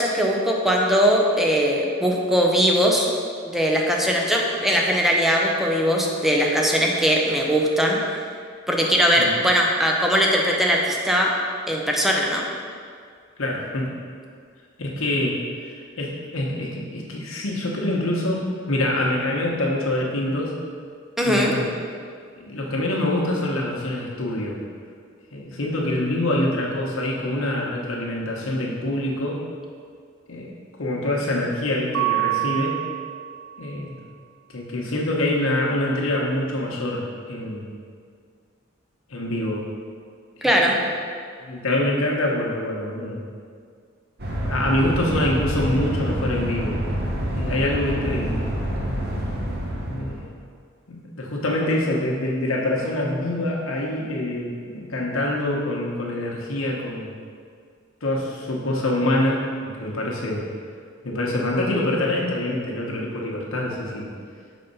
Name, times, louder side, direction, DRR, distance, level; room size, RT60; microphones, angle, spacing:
voice 1, 0.0-3.1 3.4-8.0 8.7-11.3 11.7-12.4 21.2-21.5 40.4-40.8, equal, ahead, -1 dB, 0.7 m, -20 dB
voice 2, 13.4-13.9 14.8-20.5 21.2-21.6 22.4-24.6 25.3-29.4 30.3-30.5 30.8-32.8 33.6-34.0 34.5-37.7 39.1-39.6 40.4-40.7 41.4-43.3 44.4-46.8 47.3-48.5 49.9-50.2 50.9-57.2 58.0-60.4 61.0-64.1, left 1 dB, 85° left, -2 dB, 1.1 m, -25 dB
Mallet percussion, 31.9-33.8, right 18 dB, 90° right, 0.4 m, -26 dB
sound 1, 44.2-50.3, equal, 55° right, 1.1 m, -27 dB
5.3 x 4.1 x 5.4 m, 2.1 s
head